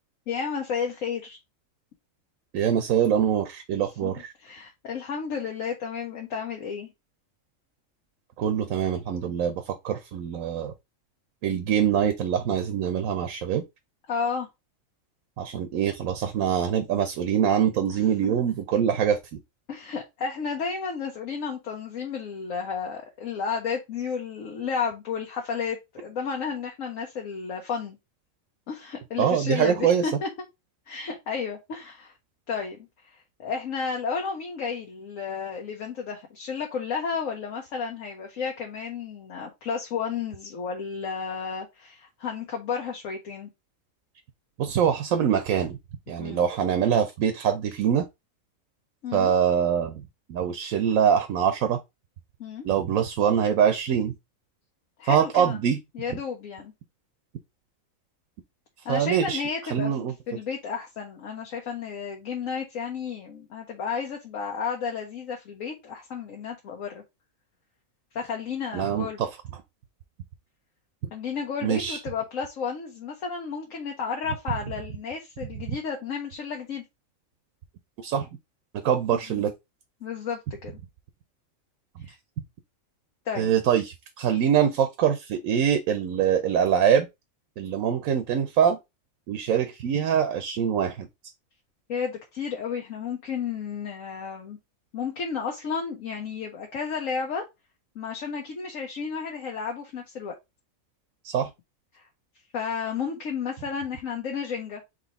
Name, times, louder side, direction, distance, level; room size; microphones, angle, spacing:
voice 1, 0.3-1.4 4.0-4.1 4.4-6.9 14.1-14.5 17.9-18.3 19.7-28.0 28.7-30.3 30.9-32.1 32.5-32.8 33.4-43.5 46.2-46.4 49.0-49.3 52.4-52.7 55.0-55.6 55.9-56.7 58.8-67.0 68.1-69.3 71.1-76.8 79.3-79.4 80.0-80.7 82.1-82.2 83.2-83.5 91.9-94.6 94.9-97.4 97.9-100.3 102.5-104.8, left 6 dB, 75° left, 1.3 m, -32 dB
voice 2, 2.5-4.3 8.4-10.7 11.4-13.6 15.4-19.2 29.2-30.1 44.6-45.8 46.1-48.0 49.1-50.0 50.3-51.8 52.6-54.1 55.1-55.8 58.9-59.4 59.7-60.1 68.7-69.3 71.6-72.0 78.0-78.3 78.8-79.5 83.4-87.1 87.6-88.8 89.3-91.1 101.2-101.5, right 8 dB, 85° right, 1.1 m, -24 dB
4.0 x 3.0 x 3.9 m
omnidirectional pair, 1.4 m